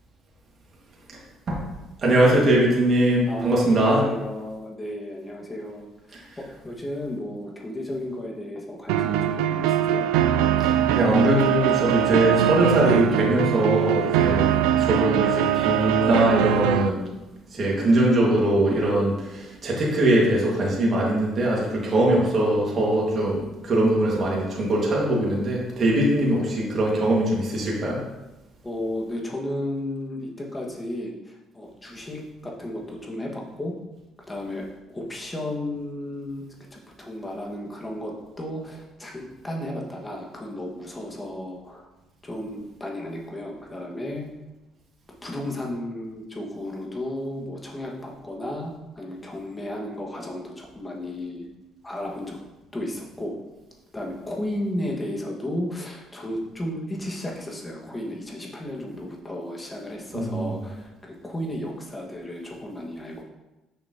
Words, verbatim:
안녕하세요, 데이비드님. 반갑습니다. 안녕하세요. 네, 안녕하세요. 어, 요즘 뭐 경제적인 거에 대해서 관심이 좀 있으세요? 네, 아무래도 저도 이제 서른 살이 되면서 이제 저도 이제 빚나 이런 이제 금전적으로 이런 재테크에 대해서 관심이 많이 있는데 아직 그 경험이 없어서 좀 그런 부분에서 많이 정보를 찾아보고 있는데 데이비드님 혹시 그런 경험이 좀 있으실까요? 어, 네, 저는 이때까지 어, 주식 같은 것도 좀 해봤고, 그 다음에 옵션, 그쵸, 보통 말하는 그런 것도 잠깐 해봤다가 그건 너무 무서워서 좀 많이 안 했고요. 그 다음에 부동산 쪽으로도 뭐 청약받거나 아니면 경매하는 거 과정도 조금 많이 알아본 적도 있었고, 그다음에 코인에 대해서도 저도 좀 일찍 시작했었어요. 코인을 이천십팔 년 정도부터 시작을 했어서 음. 그 코인의 역사들을 조금 많이 알고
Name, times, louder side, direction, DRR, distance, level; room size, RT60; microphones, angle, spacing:
voice 1, 2.0-4.1 6.1-6.2 10.6-17.0 17.5-28.0 60.1-60.5, right 1 dB, 45° right, -4 dB, 1.9 m, -22 dB
voice 2, 3.3-10.1 28.6-33.8 34.3-36.4 36.7-41.9 42.2-44.3 45.2-51.5 51.8-52.4 52.7-53.4 53.9-63.2, left 1 dB, 20° left, -1 dB, 1.7 m, -34 dB
sound 1, 8.9-16.9, right 10 dB, 80° right, 0.3 m, -22 dB
6.9 x 5.6 x 2.9 m, 1.0 s
supercardioid pair, 65°, 0 cm